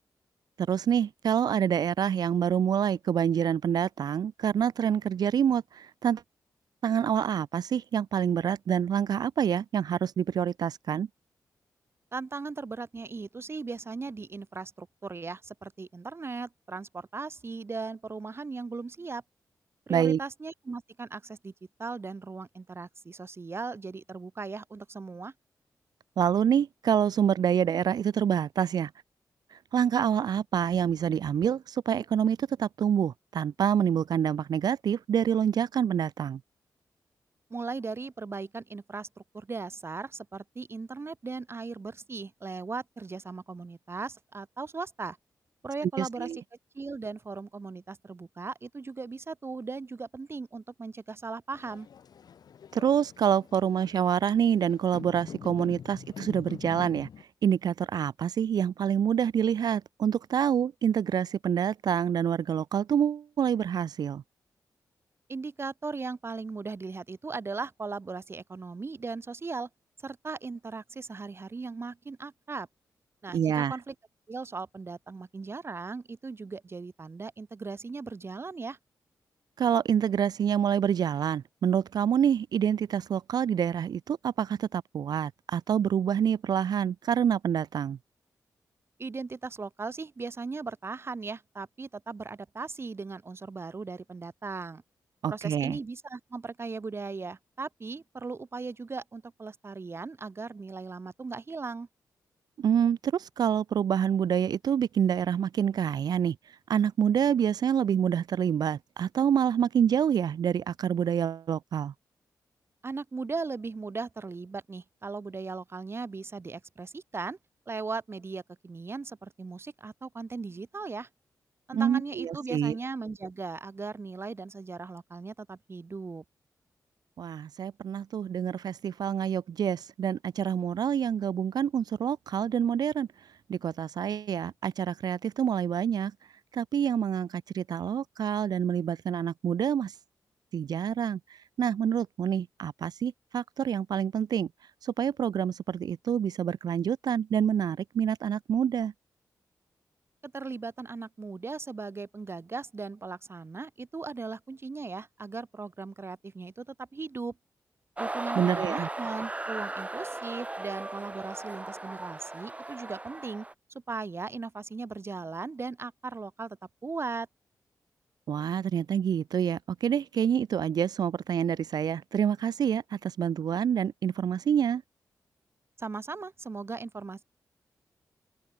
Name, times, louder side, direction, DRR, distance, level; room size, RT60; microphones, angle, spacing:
voice 1, 0.6-6.2 6.8-11.1 19.9-20.2 26.2-28.9 29.5-36.4 46.0-46.4 52.7-64.2 73.3-73.7 79.6-88.0 95.2-95.8 102.6-111.9 121.7-122.8 127.2-140.0 140.5-144.5 144.8-148.9 158.4-158.9 168.3-174.8, right 8 dB, 75° right, 0.7 m, -27 dB
voice 2, 12.1-19.2 19.9-21.5 21.8-25.3 37.5-39.1 39.3-45.2 45.6-46.4 46.7-51.9 65.3-69.7 70.0-72.7 73.2-73.9 74.3-78.8 89.0-94.8 95.3-101.9 112.8-117.4 117.7-121.1 121.7-126.2 150.2-157.4 158.0-163.5 163.9-166.6 166.8-167.3 175.8-177.2, right 4 dB, 35° right, 2.9 m, -38 dB
sound 1, 51.5-57.2, left 7 dB, 70° left, 1.8 m, -45 dB
sound 2, 158.0-163.5, right 2 dB, 20° right, 3.8 m, -37 dB
open air
cardioid pair, 95°, 7 cm